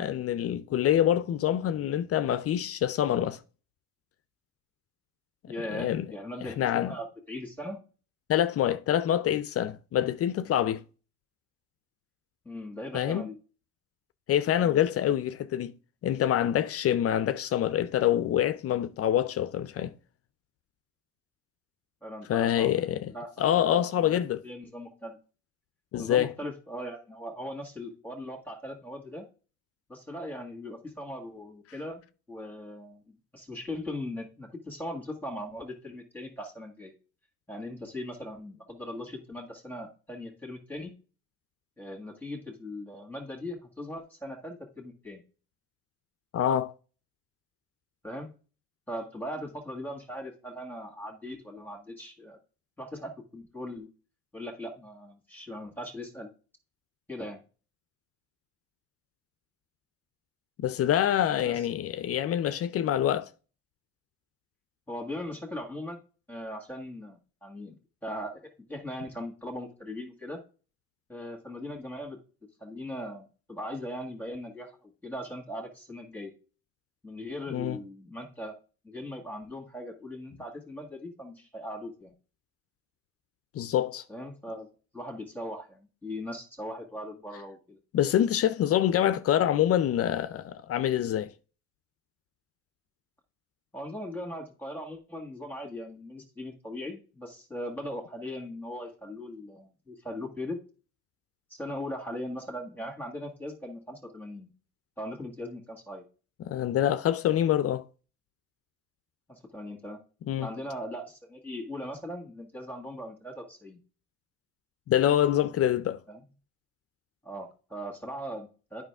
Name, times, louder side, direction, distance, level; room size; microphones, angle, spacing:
voice 1, 0.0-3.4 5.7-6.1 6.6-6.9 8.3-10.8 12.9-13.2 14.3-15.7 16.0-19.9 22.3-23.1 23.4-24.4 25.9-26.3 46.3-46.7 60.6-63.3 77.5-77.8 83.5-84.0 87.9-91.3 106.4-107.9 110.3-110.5 114.9-116.0, left 11 dB, 45° left, 0.6 m, -26 dB
voice 2, 5.5-7.8 12.5-13.4 22.0-25.2 26.0-29.3 29.9-33.0 33.3-36.9 37.5-41.0 41.8-45.2 48.0-48.3 48.9-52.4 52.8-53.9 54.3-56.3 57.1-57.4 61.4-61.7 64.9-66.0 66.3-67.8 68.0-70.4 71.1-72.2 72.6-76.3 77.0-78.6 78.8-82.1 84.1-84.7 84.9-87.8 93.7-100.6 101.5-104.5 105.0-106.0 109.3-110.0 110.4-113.8 116.1-116.2 117.2-118.8, left 1 dB, 5° left, 2.0 m, -39 dB
8.9 x 5.7 x 3.5 m
supercardioid pair, 75°, 32 cm